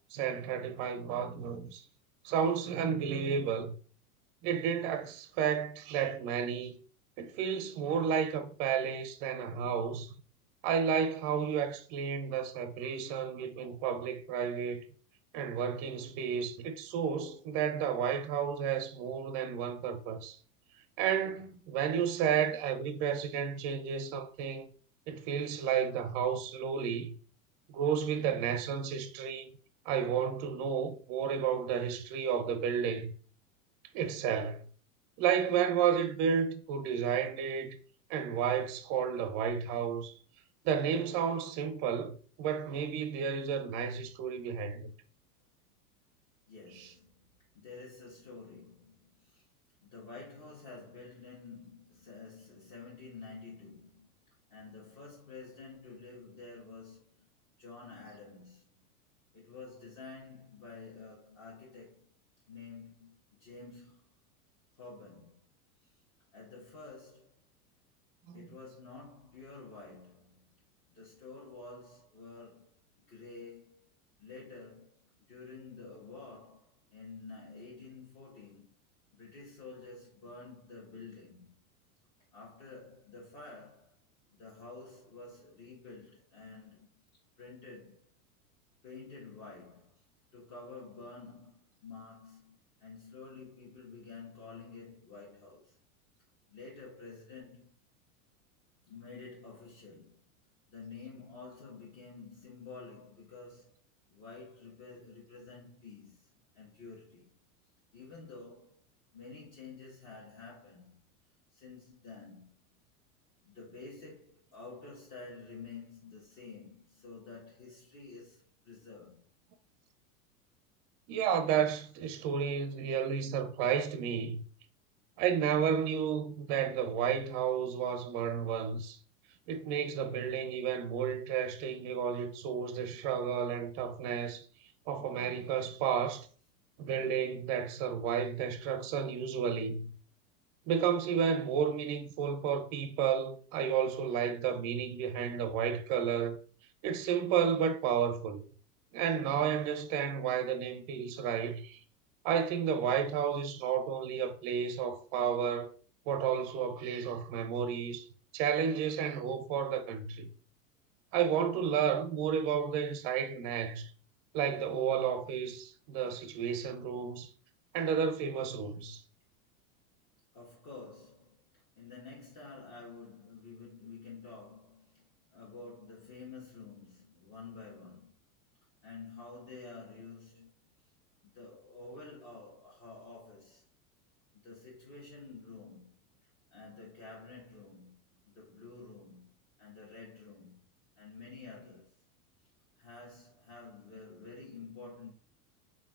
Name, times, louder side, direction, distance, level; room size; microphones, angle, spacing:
voice 1, 0.1-1.8 2.2-3.7 4.4-6.8 7.2-10.1 10.6-14.8 15.3-20.4 21.0-24.7 25.1-27.1 27.7-29.5 29.9-33.1 33.9-34.7 35.2-37.8 38.1-40.1 40.6-44.9 46.8-46.9 68.3-68.4 121.1-124.4 125.2-129.0 129.5-134.4 134.9-136.3 136.8-139.9 140.7-146.4 146.8-148.4 148.9-151.8 152.2-155.7 156.1-158.1 158.3-160.3 161.1-163.9 164.3-167.3 167.7-169.0, right 7 dB, 35° right, 0.4 m, -32 dB
voice 2, 46.5-47.3 47.5-49.5 49.8-54.1 54.5-57.3 57.6-58.9 59.3-62.1 62.5-64.1 64.7-65.4 65.8-65.9 66.3-67.4 68.3-70.6 70.9-72.7 73.0-73.9 74.2-78.7 79.1-81.6 82.3-84.0 84.3-87.0 87.4-88.1 88.8-90.0 90.3-95.8 96.5-97.7 98.9-100.3 100.7-103.7 104.1-107.3 107.9-108.8 109.1-111.0 111.5-112.5 113.4-119.3 170.3-178.2 178.8-180.5 181.2-183.6 184.3-185.9 186.5-189.3 189.6-190.6 191.0-192.0 192.8-195.1, left 4 dB, 40° left, 1.2 m, -50 dB
3.8 x 3.6 x 2.3 m
hypercardioid pair, 110°, 45 cm